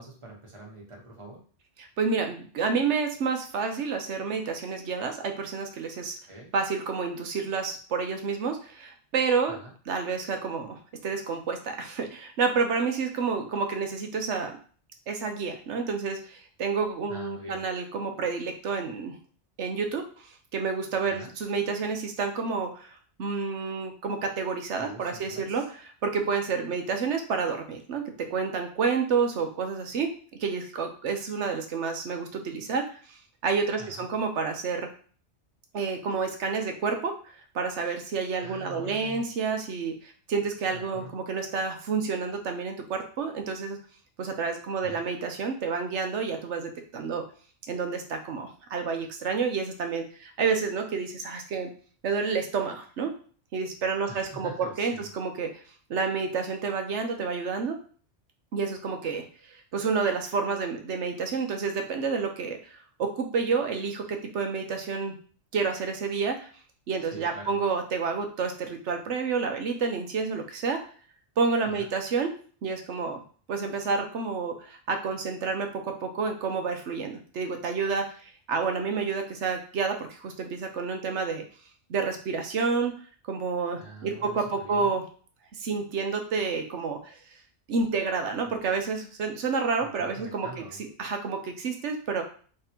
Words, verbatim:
pasos para empezar a meditar, por favor? Pues mira, a mí me es más fácil hacer meditaciones guiadas. Hay personas que les es Okey. fácil como inducirlas por ellos mismos, pero Ajá. tal vez sea como esté descompuesta. No, pero para mí sí es como como que necesito esa esa guía, ¿no? Entonces, tengo Ah, un muy bien. canal como predilecto en en YouTube, que me gusta ver Ajá. sus meditaciones y están como, mm, como categorizadas, por así decirlo, Dibujadas. porque pueden ser meditaciones para dormir, ¿no? Que te cuentan cuentos o cosas así, que es co es una de las que más me gusta utilizar. Hay otras que son Ajá. como para hacer, eh, como escanes de cuerpo, para saber si hay alguna Ah, órale. dolencia, si sientes que algo Ujú. como que no está funcionando tan bien en tu cuerpo. Entonces, pues, a través como de la Ajá. meditación te van guiando y ya tú vas detectando en dónde está como algo ahí extraño. Y esas también hay veces, ¿no? Que dices: "Ah, es que me duele el estómago", ¿no? Y dices, pero no sabes cómo por qué. Entonces, Sí. como que la meditación te va guiando, te va ayudando. Y eso es como que, pues, una de las formas de de meditación. Entonces, depende de lo que ocupe yo, elijo qué tipo de meditación quiero hacer ese día, y entonces Sí, ya claro. pongo te digo, hago todo este ritual previo, la velita, el incienso, lo que sea, pongo la Ajá. meditación y es como, pues, empezar como a concentrarme poco a poco en cómo va a ir fluyendo. Te digo, te ayuda ah, bueno, a mí me ayuda que sea guiada, porque justo empieza con un tema de de respiración, como ir Ah, poco a súper bien. poco sintiéndote como integrada, ¿no? Porque a veces sue suena raro, pero a veces como que Conectando. exi ajá, como que existes, pero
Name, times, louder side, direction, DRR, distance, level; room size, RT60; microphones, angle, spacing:
voice 1, 0.0-1.4 6.3-6.5 9.5-9.7 17.1-17.6 21.1-21.3 24.8-25.6 33.8-34.1 38.4-39.3 40.7-41.1 44.8-45.0 54.0-55.1 67.1-67.6 71.7-71.9 83.8-85.0 88.4-88.5 89.8-90.8, right 2 dB, 25° right, -1 dB, 1.2 m, -45 dB
voice 2, 1.8-6.2 6.5-9.6 9.9-14.5 15.1-19.2 19.6-20.0 20.5-25.7 26.0-30.1 30.4-33.2 33.4-34.9 35.7-37.1 37.5-43.8 44.2-47.2 47.7-51.7 52.0-53.1 53.5-55.6 55.9-57.8 58.5-65.1 65.5-66.5 66.9-70.8 71.4-72.3 72.6-73.2 73.5-81.4 81.9-82.9 83.3-85.0 85.6-87.2 87.7-90.5 91.0-92.2, right 5 dB, 75° right, 5 dB, 1.1 m, -29 dB
3.7 x 3.3 x 4.4 m, 0.42 s
omnidirectional pair, 1.2 m